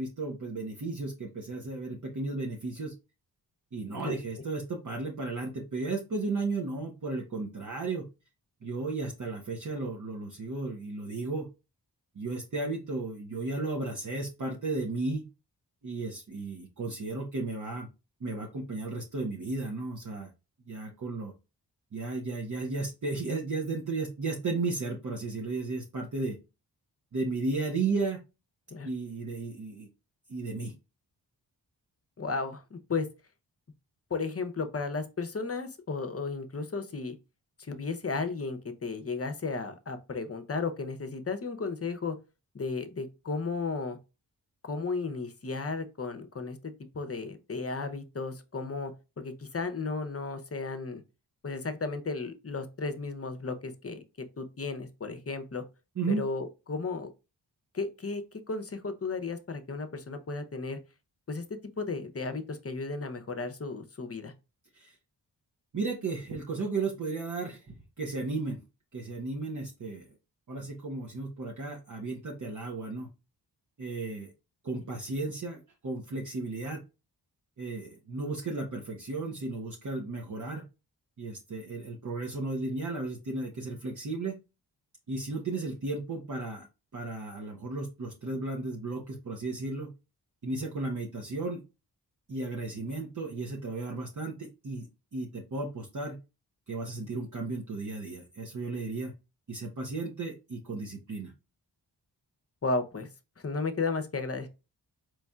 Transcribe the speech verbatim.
visto, pues, beneficios, que empecé a hacer ver pequeños beneficios y no, dije, esto esto para darle para adelante, pero ya después de un año no, por el contrario, yo y hasta la fecha lo lo lo sigo y lo digo, yo este hábito, yo ya lo abracé, es parte de mí y es y considero que me va me va a acompañar el resto de mi vida, ¿no? O sea, ya con lo ya ya ya ya esté ya ya es dentro, ya ya está en mi ser, por así decirlo, ya es ya es parte de de mi día a día Claro. y de y y de mí. Guau, pues, por ejemplo, para las personas o o incluso si si hubiese alguien que te llegase a a preguntar o que necesitase un consejo de de cómo cómo iniciar con con este tipo de de hábitos, cómo porque quizá no no sean, pues, exactamente el los tres mismos bloques que que tú tienes, por ejemplo, Ujú. pero, ¿cómo qué qué qué consejo tú darías para que una persona pueda tener, pues, este tipo de de hábitos que ayuden a mejorar su su vida? Mira que el consejo que yo les podría dar, que se animen, que se animen, este, ahora sí, como decimos por acá, aviéntate al agua, ¿no? Eh, con paciencia, con flexibilidad, eh, no busques la perfección, sino busca el mejorar, y, este, el el progreso no es lineal, a veces tiene que ser flexible, y si no tienes el tiempo para para a lo mejor los los tres grandes bloques, por así decirlo, inicia con la meditación y agradecimiento, y ese te va a ayudar bastante, y y te puedo apostar que vas a sentir un cambio en tu día a día. Eso yo le diría, y sé paciente y con disciplina. Guau, pues pues no me queda más que agrade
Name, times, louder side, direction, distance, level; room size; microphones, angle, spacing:
voice 1, 0.0-2.9 3.7-8.1 8.6-11.5 12.1-15.2 15.8-17.9 18.2-20.3 20.7-21.3 21.9-26.4 27.1-28.2 28.8-29.9 30.3-30.7 56.0-56.3 64.7-65.0 65.7-68.6 68.9-70.1 70.5-73.1 73.8-74.3 74.6-76.8 77.6-80.6 81.2-84.4 85.1-86.7 86.9-89.9 90.4-91.6 92.3-96.2 96.7-99.1 99.5-101.3, right 3 dB, 45° right, 0.9 m, -34 dB
voice 2, 32.2-33.1 34.1-37.2 37.6-42.2 42.5-44.0 44.6-51.0 51.4-54.0 54.4-55.6 56.1-57.1 57.7-60.8 61.3-64.3 102.6-103.1 103.4-104.5, left 4 dB, 35° left, 0.7 m, -34 dB
4.1 x 3.2 x 2.3 m
cardioid pair, 55°, 42 cm